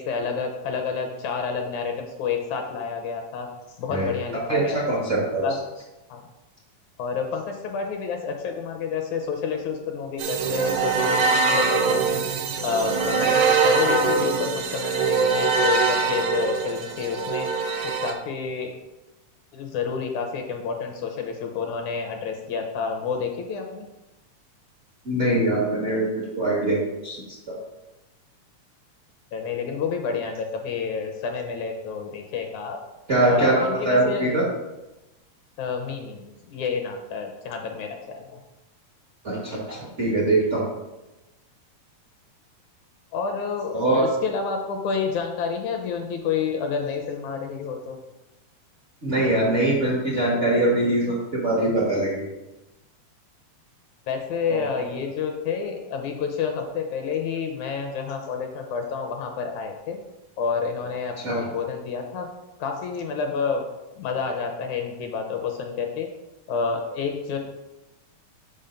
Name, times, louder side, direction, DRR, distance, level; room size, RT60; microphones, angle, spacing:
voice 1, 0.0-3.5 3.8-5.0 5.4-5.6 6.1-6.2 7.0-12.3 12.6-17.5 17.8-18.7 19.5-23.9 29.3-32.8 33.3-34.3 35.6-38.4 43.1-48.0 54.1-60.0 60.4-62.3 62.6-63.6 64.0-66.1 66.5-67.4, left 6 dB, 75° left, 4 dB, 1.9 m, -29 dB
voice 2, 4.5-5.4 25.0-27.2 27.5-27.6 33.1-34.4 39.2-40.6 43.7-44.1 49.0-52.3 54.5-54.8 61.2-61.4, right 2 dB, 55° right, -5 dB, 0.8 m, -23 dB
sound 1, 10.2-18.1, right 4 dB, 70° right, 1.9 m, -23 dB
6.2 x 5.6 x 5.1 m, 1.0 s
omnidirectional pair, 3.7 m